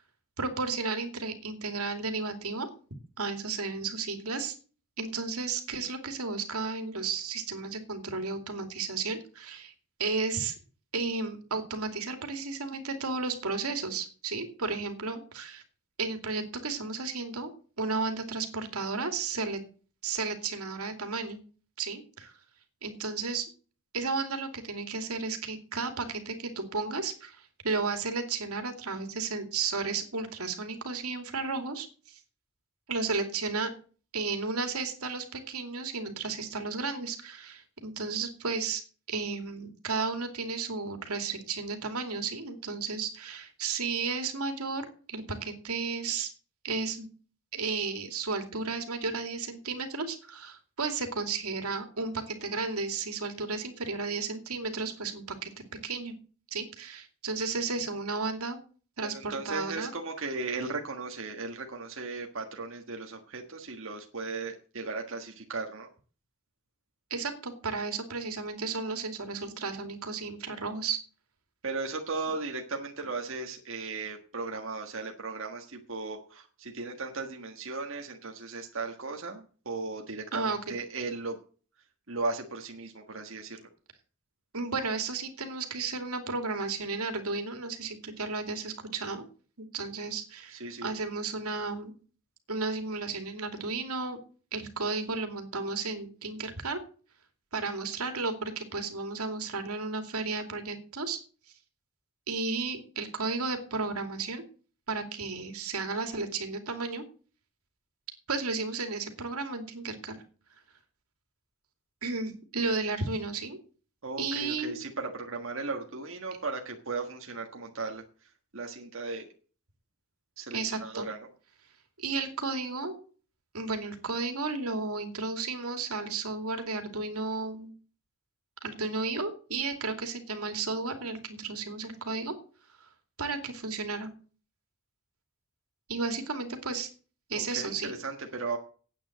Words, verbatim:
Proporcional intre- integral derivativo, a eso se deben sus siglas. Entonces, ¿qué es lo que se busca en los sistemas de control y automatización? Es em, automatizar precisamente todos los procesos, ¿sí? Por ejemplo, en el proyecto que estamos haciendo, una banda transportadora sele- seleccionadora de tamaño, ¿sí? Entonces, esa banda lo que tiene que hacer es que cada paquete que tú pongas lo va a seleccionar a través de sensores ultrasónicos y infrarrojos. Lo selecciona en una cesta los pequeños y en otra cesta los grandes. Entonces, pues em, cada uno tiene su restricción de tamaño, ¿sí? Entonces, si es mayor, el paquete es, es eh, su altura es mayor a diez centímetros, pues se considera un paquete grande. Si su altura es inferior a diez centímetros, pues un paquete pequeño, ¿sí? Entonces es eso, una banda Pero entonces es transportadora. como que él reconoce, él reconoce patrones de los objetos y los puede llegar a clasificar, ¿no? Exacto, para eso precisamente son los sensores ultrasónicos e infrarrojos. Pero eso todo directamente lo haces eh, programado, o sea, le programas tipo, si tiene tantas dimensiones, entonces es tal cosa, o Ah, ok. directamente él lo, lo hace por sí mismo, por así decirlo. Bueno, esto sí tenemos que hacer una programación en Arduino, no sé si tú ya lo hayas escuchado. Entonces, Sí, sí. hacemos una, una simulación en Arduino, el código lo montamos en Tinkercad para mostrarlo, porque pues vamos a mostrarlo en una feria de proyectos y el código de programación para que se haga la selección de tamaño, pues lo hicimos en ese programa en Tinkercad. Lo del Arduino, sí. Ok, ok, Y sí, para programar el Arduino para que pueda funcionar como tal la cinta de exacto. seleccionadora, ¿no? Y el código, bueno, el código lo introducimos al software de Arduino, Arduino I O, y eh, creo que se llama el software en el que introducimos el código para que funcionara. Y básicamente, pues, es Ok, eso, ¿sí? interesante, pero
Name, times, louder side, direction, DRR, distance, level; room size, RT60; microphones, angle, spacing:
voice 1, 0.4-2.7 3.2-4.5 5.0-9.7 10.0-10.5 10.9-15.6 16.0-17.5 17.8-19.6 20.0-21.4 21.8-22.3 22.8-23.5 23.9-27.4 27.6-32.2 32.9-33.7 34.1-38.8 39.1-46.3 46.6-47.1 47.5-55.5 55.8-56.1 56.5-58.6 59.0-59.9 67.1-71.0 80.3-80.6 84.5-89.3 89.6-91.9 92.5-94.2 94.5-96.8 97.5-101.2 102.3-104.4 104.9-107.0 108.3-110.2 112.0-113.6 114.2-114.7 120.5-121.1 122.0-123.0 123.5-127.7 128.6-132.3 133.2-134.1 135.9-136.9 137.3-137.9, right 4 dB, 90° right, 6 dB, 2.5 m, -33 dB
voice 2, 59.0-65.9 71.6-81.4 82.1-83.7 90.5-90.9 114.0-119.2 120.4-121.2 137.4-138.6, right 3 dB, 60° right, 2 dB, 1.5 m, -36 dB
9.7 x 8.9 x 7.8 m, 0.40 s
head